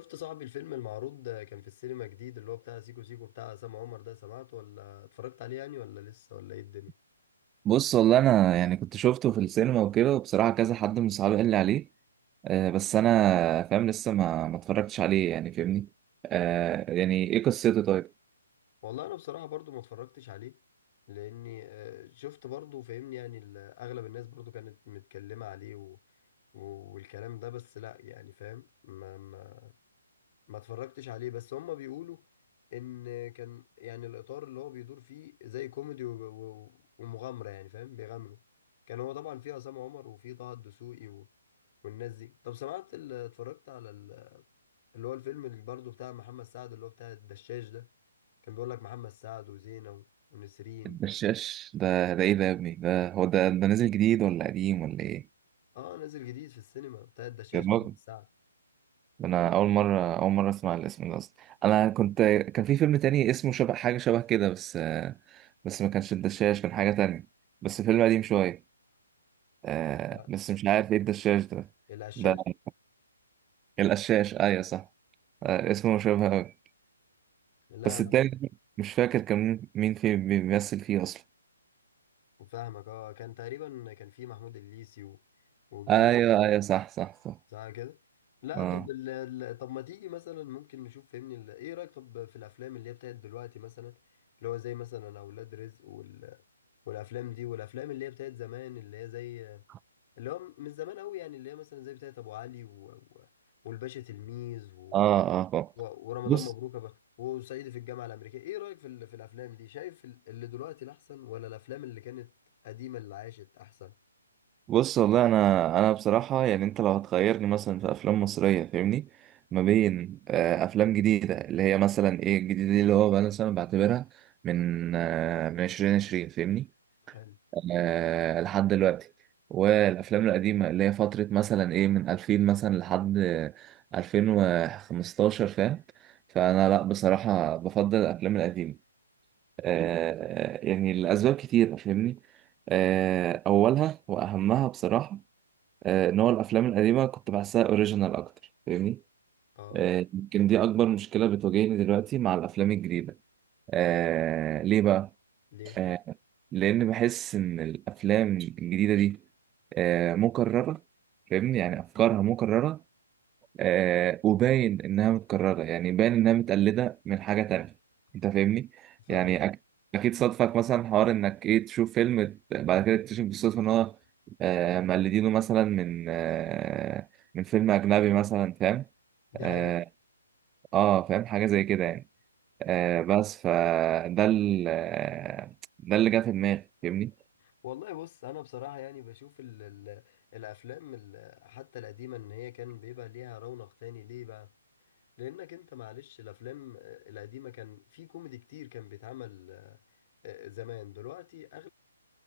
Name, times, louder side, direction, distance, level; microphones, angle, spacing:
voice 1, 0.0-6.9 18.8-20.6 21.1-26.0 26.5-29.7 30.5-32.2 32.7-38.4 38.9-41.3 41.8-44.4 44.9-47.9 48.4-50.0 50.3-51.0 55.7-58.2 69.7-69.8 70.1-70.3 71.9-72.4 77.7-78.1 82.4-85.2 85.7-86.1 87.5-88.0 88.4-94.0 94.4-96.4 96.8-99.6 100.2-103.3 103.6-105.0 105.8-112.3 112.6-113.9 127.1-127.4 149.5-149.8 155.5-155.8 169.1-169.4 179.3-179.8 187.6-194.5 195.2-199.8 200.2-201.7, left 15 dB, 35° left, 5.1 m, -42 dB
voice 2, 7.7-11.9 12.4-15.9 16.2-18.1 50.8-55.2 57.5-57.9 59.2-67.2 67.6-68.6 69.6-71.7 72.2-72.4 73.8-74.8 75.4-76.5 77.9-78.3 78.8-81.2 85.9-87.4 88.6-88.8 104.9-105.7 106.3-106.5 114.7-126.7 127.5-129.1 129.5-138.8 139.6-142.2 142.7-145.2 145.8-148.3 148.7-149.0 149.7-153.1 153.7-155.1 155.7-156.0 156.5-159.2 159.7-160.8 161.3-162.8 163.6-167.7 168.2-169.6 169.9-174.0 174.4-177.1 177.3-178.8 179.4-179.8 180.7-182.0 182.6-185.5 185.8-187.1, right 12 dB, 15° right, 0.3 m, -26 dB
figure-of-eight pair, 135°, 0 cm